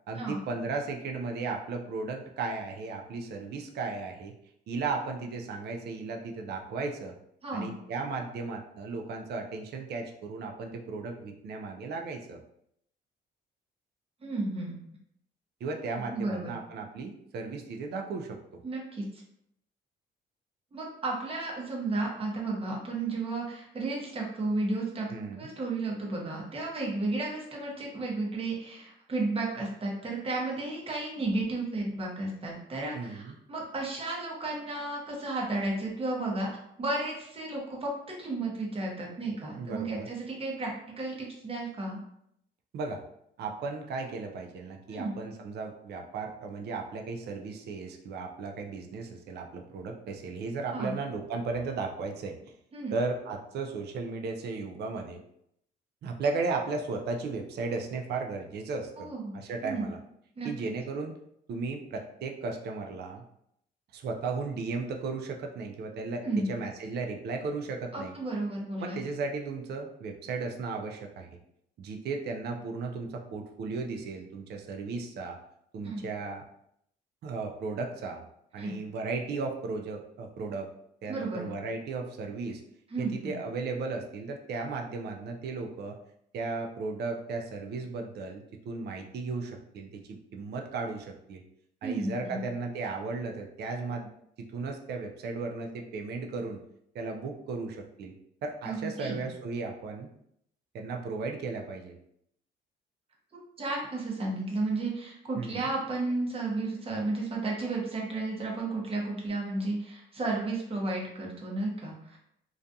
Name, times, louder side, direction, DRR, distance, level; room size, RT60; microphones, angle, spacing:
voice 1, 0.1-4.3 4.7-7.2 7.5-12.4 15.6-18.6 25.1-25.5 32.9-33.3 39.6-40.1 42.7-43.0 43.4-52.3 52.9-55.2 56.0-59.1 59.3-60.0 60.4-61.2 61.5-63.2 63.9-68.1 68.8-71.3 71.8-75.4 75.7-76.4 77.2-78.2 78.5-80.7 81.0-82.6 83.0-86.0 86.3-91.4 91.8-94.1 94.4-96.6 96.9-98.1 98.4-100.1 100.7-102.0 105.4-105.7, right 4 dB, 55° right, 2 dB, 0.4 m, -35 dB
voice 2, 7.4-7.7 14.2-14.8 16.1-16.5 18.6-19.2 20.7-42.0 44.9-45.2 50.7-51.0 52.7-52.9 59.0-59.4 59.6-59.9 60.4-60.5 66.2-66.5 67.9-69.0 75.8-76.0 78.6-78.7 81.1-81.5 82.9-83.3 91.8-92.4 98.6-99.3 103.3-112.2, right 2 dB, 30° right, -2 dB, 0.8 m, -33 dB
2.4 x 2.2 x 2.6 m, 0.73 s
cardioid pair, 90°, 20 cm